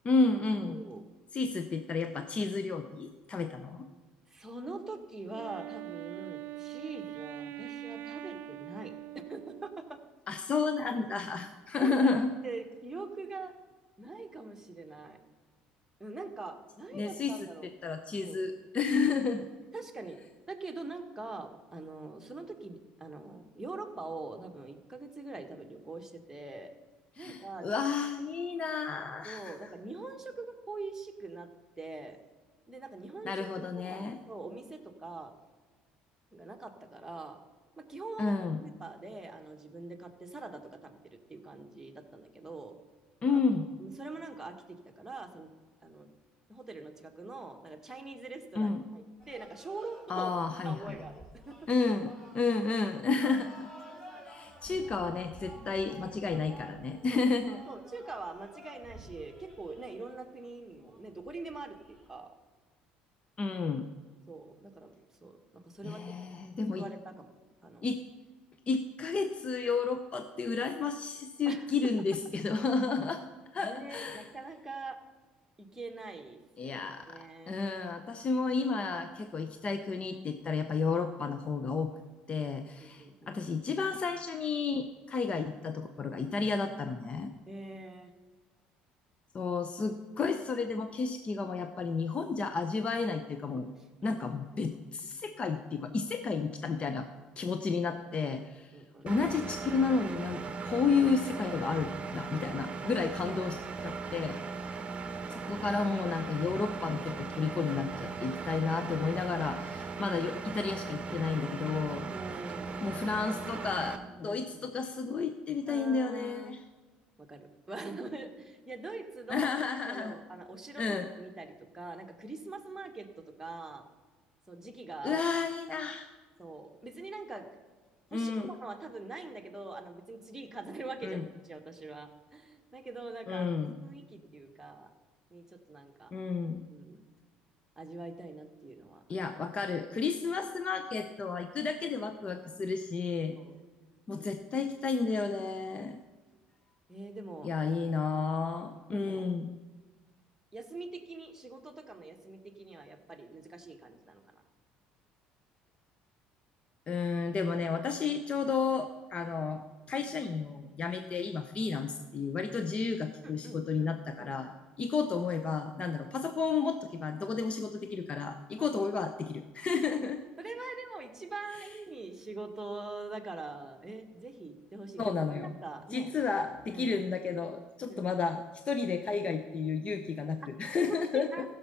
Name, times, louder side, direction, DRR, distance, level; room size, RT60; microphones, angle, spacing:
voice 1, 0.0-0.8 1.3-3.9 10.3-12.3 16.9-17.3 17.8-19.5 27.2-29.5 33.2-34.2 38.2-38.6 43.2-43.7 48.6-48.8 50.1-51.0 51.7-53.7 54.2-57.6 63.4-63.9 65.8-66.8 67.8-68.0 68.7-73.2 73.5-74.3 76.6-77.2 77.5-81.9 82.3-87.3 89.3-93.7 94.0-97.1 97.4-98.7 99.0-103.6 103.8-104.4 105.3-112.1 112.8-116.6 119.3-120.1 120.8-121.1 125.0-126.1 128.1-128.5 131.0-131.2 133.3-133.8 136.1-136.6 139.1-143.4 144.1-146.0 147.4-149.5 156.9-159.6 159.9-170.2 175.0-175.5 175.9-181.4, left 4 dB, 35° left, 7 dB, 0.8 m, -32 dB
voice 2, 0.6-1.0 4.3-10.0 11.8-12.0 12.4-13.6 14.0-15.2 16.0-17.7 18.1-18.4 19.7-20.2 20.5-26.7 27.2-27.8 29.2-31.5 31.8-32.2 32.7-35.3 36.3-37.4 37.8-42.8 43.3-43.4 43.8-45.5 45.8-46.1 46.5-50.3 50.7-51.7 54.1-54.2 57.1-57.2 57.7-62.4 64.3-64.9 65.2-66.0 66.7-67.3 67.6-67.9 71.5-71.7 73.6-75.0 75.6-77.6 82.8-83.4 87.5-88.1 93.8-94.2 97.5-97.6 98.7-99.1 102.9-103.4 104.8-105.5 112.1-112.9 114.1-114.7 115.7-116.6 117.2-119.5 119.9-123.8 124.5-125.2 126.4-127.5 128.1-133.5 133.8-134.9 135.3-136.1 136.7-137.0 137.8-139.3 143.4-143.6 144.2-144.3 146.9-147.5 148.9-149.3 150.5-154.4 163.2-163.9 164.2-164.3 168.6-168.8 170.4-176.1 176.7-177.0 177.9-178.1 180.4-180.5 180.9-181.5, right 3 dB, 10° right, 3 dB, 1.6 m, -44 dB
Wind instrument woodwind instrument, 5.3-10.0, right 14 dB, 60° right, 0.4 m, -43 dB
sound 1, 49.2-62.1, equal, 15° left, 2.6 m, -52 dB
Engine, 99.1-114.0, right 4 dB, 35° right, 1.0 m, -39 dB
15.0 x 6.6 x 5.6 m, 1.4 s
supercardioid pair, 90°, 4 cm